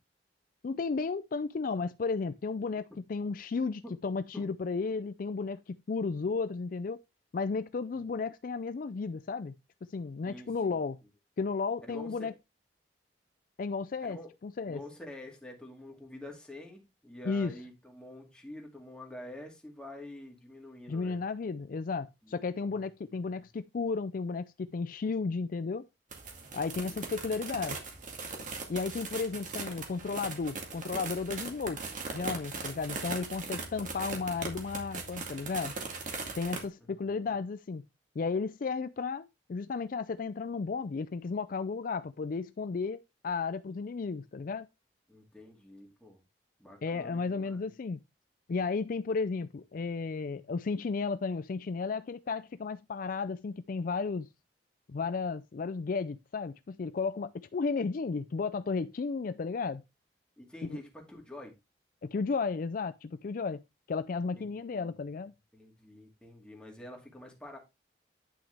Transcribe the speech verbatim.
Não tem bem um tanque, não, mas, por exemplo, tem um boneco que tem um shield que toma tiro pra ele, tem um boneco que cura os outros, entendeu? Mas meio que todos os bonecos têm a mesma vida, sabe? Tipo assim, não é Sim, tipo no sim. LoL. Porque no LoL É tem igual um boneco. você. É igual o É C S, igual, tipo um igual o C S. C S, né? Todo mundo com vida cem e Isso. aí tomou um tiro, tomou um H S e vai diminuindo, Diminuindo né? a vida, exato. Só que aí tem um boneco que, tem bonecos que curam, tem bonecos que tem shield, entendeu? Aí tem essas peculiaridades. E aí tem, por exemplo, também o controlador. O controlador é o das smokes, geralmente, tá ligado? Então ele consegue tampar uma área do mapa, tá ligado? Tem essas peculiaridades assim. E aí ele serve pra, justamente, ah, você tá entrando num bombe, ele tem que esmocar em algum lugar pra poder esconder a área pros inimigos, tá ligado? Entendi, pô. É, é Bacana mais ou menos demais. assim. E aí tem, por exemplo, é, o sentinela também. O sentinela é aquele cara que fica mais parado, assim, que tem vários, várias, vários gadgets, sabe? Tipo assim, ele coloca uma. É tipo um Heimerdinger, tu bota uma torretinha, tá ligado? Entendi, é tipo a Killjoy. É Killjoy, exato, tipo Killjoy. Que ela tem as maquininhas dela, tá ligado? Entendi, entendi. Mas ela fica mais parada.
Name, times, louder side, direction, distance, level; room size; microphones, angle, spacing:
voice 1, 0.6-7.0 7.3-9.5 9.8-11.0 11.4-12.3 13.6-14.2 14.4-14.8 17.2-17.5 20.9-25.9 26.5-27.8 28.7-31.8 32.1-35.7 36.4-37.8 38.2-44.7 46.8-48.0 48.5-54.3 54.9-59.8 60.6-60.8 62.0-63.6 63.9-65.3, left 4 dB, 50° left, 0.4 m, -33 dB
voice 2, 10.3-10.8 11.8-12.4 14.1-14.3 14.7-21.2 22.2-23.4 26.8-27.0 36.8-37.4 45.1-46.2 46.6-47.7 60.4-61.5 64.6-64.9 65.5-67.6, left 1 dB, 5° left, 2.5 m, -48 dB
sound 1, 26.1-36.6, right 4 dB, 50° right, 2.2 m, -40 dB
10.0 x 6.0 x 3.4 m
head